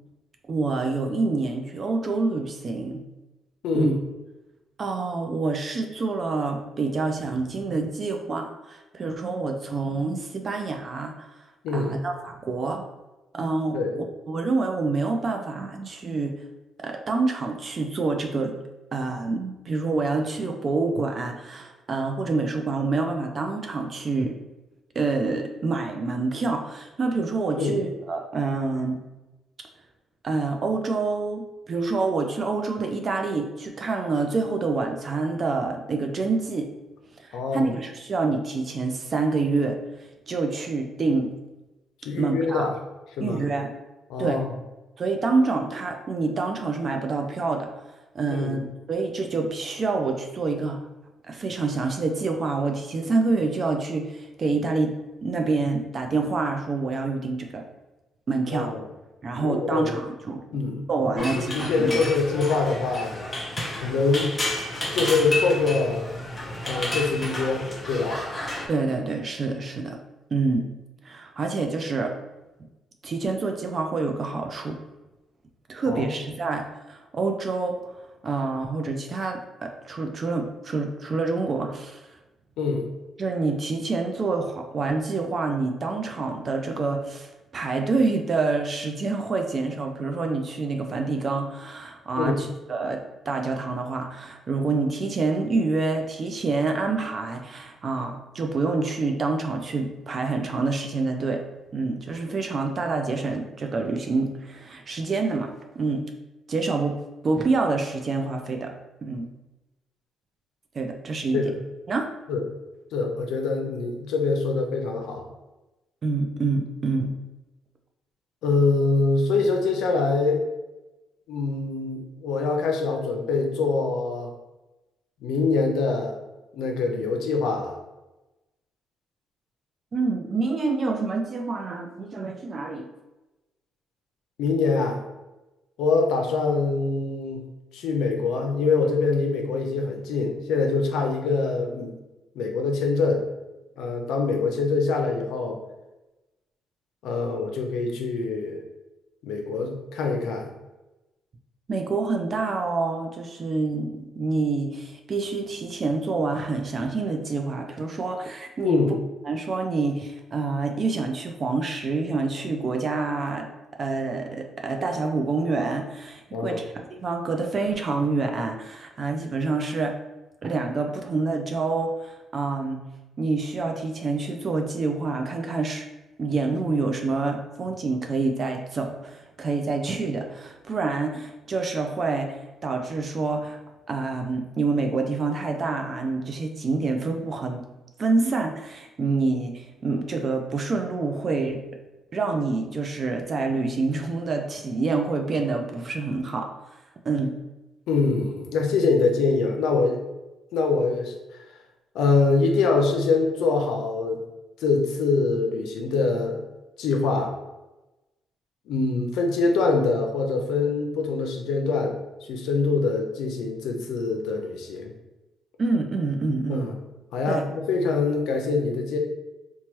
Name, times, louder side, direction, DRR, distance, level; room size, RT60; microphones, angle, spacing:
voice 1, 0.5-3.0 3.7-4.0 4.8-11.3 11.7-12.8 13.3-16.3 16.8-18.5 18.9-24.4 25.0-29.0 30.2-36.7 37.2-39.8 40.3-41.3 42.2-42.7 43.2-43.7 44.2-44.4 45.0-47.7 48.1-48.6 48.9-50.8 51.3-54.9 55.2-57.6 58.3-58.7 59.2-60.4 60.9-62.0 63.6-63.7 68.7-70.0 70.3-70.7 71.0-72.1 73.0-74.8 75.7-77.9 78.2-82.0 83.2-93.0 93.3-101.4 101.7-106.0 106.5-107.0 107.2-108.7 109.0-109.2 110.7-111.4 111.9-112.1 116.0-117.1 129.9-132.9 151.7-158.8 159.2-163.5 163.8-166.7 166.9-169.9 170.4-172.8 173.2-175.9 176.2-183.6 183.9-187.6 188.0-191.6 192.1-196.5 197.1-197.3 215.6-216.7 217.3-217.5, right 3 dB, 45° right, 4 dB, 0.3 m, -27 dB
voice 2, 3.6-4.0 11.6-12.0 13.7-14.0 27.6-27.8 37.3-37.7 42.0-42.7 43.2-43.4 44.1-44.5 48.3-48.6 58.5-58.9 59.4-59.9 60.5-63.1 63.8-64.3 64.9-66.1 66.7-68.2 75.9-76.1 82.6-82.9 92.2-92.4 111.3-111.5 112.3-112.4 112.9-115.2 118.4-120.4 121.3-124.3 125.2-126.1 126.5-127.8 134.4-135.0 135.8-137.4 137.7-141.9 142.4-143.2 143.8-145.6 147.0-148.6 149.2-150.5 158.6-159.0 166.3-166.6 197.9-200.0 200.5-201.4 201.9-204.2 204.6-206.4 206.8-207.4 208.7-212.0 212.3-214.9 216.5-216.8 217.1-219.0, left 4 dB, 85° left, 3 dB, 0.5 m, -24 dB
sound 1, 61.2-68.7, left 1 dB, 20° left, 0.7 m, -31 dB
2.9 x 2.2 x 2.9 m, 1.0 s
cardioid pair, 90°, 0 cm